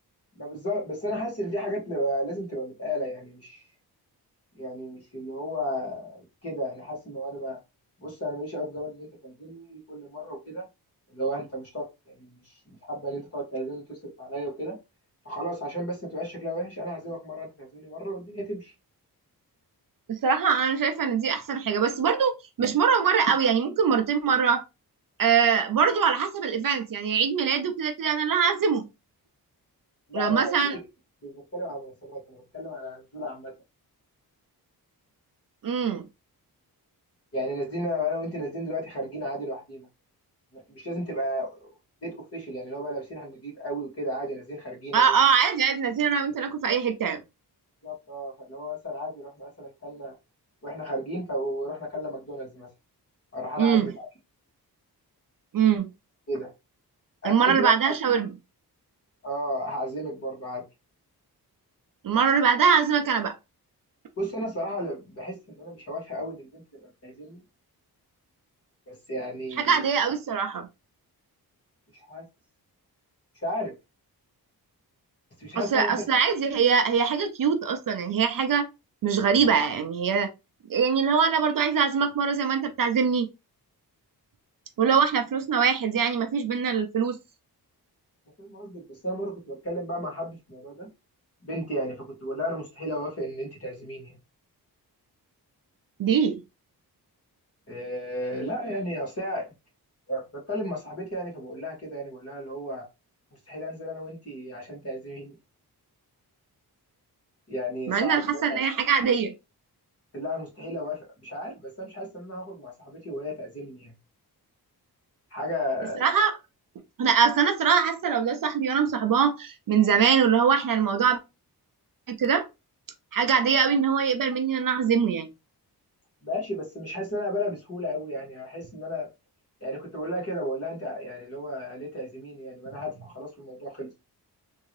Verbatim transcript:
ما بالظبط، بس انا حاسس ان دي حاجات لو- لازم تبقى متقالة يعني، مش يعني مش اللي هو كده. انا حاسس ان هو انا ما بص، انا ماليش قوي في جو ان انت تعزمني كل مره وكده، اللي هو انت مش هتقعد يعني مش مش حابه ان انت تقعد تعزمني وتصرف عليا وكده. فخلاص عشان بس ما تبقاش شكلها وحش، انا هعزمك مره انت تعزمني مره والدنيا تمشي. بصراحة انا شايفة ان دي احسن حاجة، بس برضو مش مرة ومرة قوي، يعني ممكن مرتين مرة. آه برضو على حسب الايفنت، يعني عيد ميلاده كده كده انا اللي هعزمه. لا لو لا لا، مثلا. مش مش بتكلم على المناسبات، انا بتكلم على النزول عامه. امم. يعني نازلين انا وانت نازلين دلوقتي خارجين عادي لوحدينا، مش لازم تبقى ديت اوفيشال يعني، لو بقى لابسين هنجيب قوي وكده عادي نازلين اه خارجين انا وانت. اه عادي عادي، نازلين انا وانت ناكل في اي حتة يعني. بالظبط اه، فاللي هو مثلا عادي رحنا مثلا كلنا واحنا خارجين، فروحنا كلنا ماكدونالدز مثلا، اروح انا عازمك امم. عليه امم. كده. المرة اللي اكد بعدها بقى. شاورما. اه هعزمك برضه عادي. المرة اللي بعدها هعزمك انا بقى. بص انا صراحه بحس ان انا مش هوافق قوي ان البنت تبقى بتعزمني، بس حاجة يعني عادية قوي الصراحة. مش حاسس، مش عارف، بس مش حاسس اصل ان انا اصل مثلا. عادي، هي هي حاجه كيوت اصلا، يعني هي حاجه مش غريبه، يعني هي يعني لو انا برضو عايزه اعزمك مره زي ما انت بتعزمني، ولو احنا فلوسنا واحد يعني ما فيش بينا الفلوس. فاهم قصدك، بس انا برضه كنت بتكلم بقى مع حد في الموضوع ده، بنت يعني، فكنت بقول لها انا مستحيل اوافق ان انت تعزميني يعني. دي. آه لا يعني اصل هي- كنت بتكلم مع صاحبتي يعني، فبقول لها كده يعني، بقول لها اللي هو مستحيل انزل انا وانت عشان تعزميني، يعني مع ان انا صعب. حاسه ان هي حاجه عاديه. لا مستحيل اوافق، مش عارف، بس انا مش حاسس ان انا هخرج مع صاحبتي وهي تعزمني يعني حاجه. الصراحه انا اصل انا الصراحه حاسه لو ده صاحبي وانا مصاحباه من زمان، واللي هو احنا الموضوع كده، حاجه عاديه قوي ان هو يقبل مني ان انا اعزمه يعني. ماشي، بس مش حاسس ان انا اقبلها بسهوله قوي يعني، احس ان انا يعني كنت بقول لها كده، بقول لها انت يعني اللي هو ليه تعزميني يعني، ما انا هدفع خلاص والموضوع خلص.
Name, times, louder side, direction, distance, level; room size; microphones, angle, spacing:
voice 1, 0.4-3.6 4.5-7.6 8.0-10.7 11.1-12.6 12.9-14.8 15.2-18.7 30.1-30.8 31.2-33.5 37.3-39.9 40.5-41.6 42.0-45.2 47.8-50.2 50.6-52.7 53.3-54.1 56.3-56.5 57.2-57.9 59.2-60.6 64.2-67.4 68.9-69.9 71.9-72.2 73.4-73.7 75.4-76.0 88.4-90.9 91.4-94.1 97.7-99.5 100.1-102.9 103.5-105.3 107.5-108.6 110.1-113.9 115.3-116.1 126.2-129.1 129.6-133.9, equal, 35° left, 1.9 m, -33 dB
voice 2, 20.1-24.6 25.2-28.8 30.1-30.8 35.6-36.0 44.9-47.2 53.6-53.9 55.5-55.9 57.2-58.3 62.0-63.3 69.6-70.7 75.6-78.7 79.0-80.3 80.7-83.3 84.8-87.2 96.0-96.4 107.9-109.3 116.0-116.4 117.0-121.2 122.1-122.5 123.1-125.3, right 6 dB, 55° right, 0.6 m, -23 dB
3.6 x 2.7 x 3.1 m
wide cardioid pair, 155°, 39 cm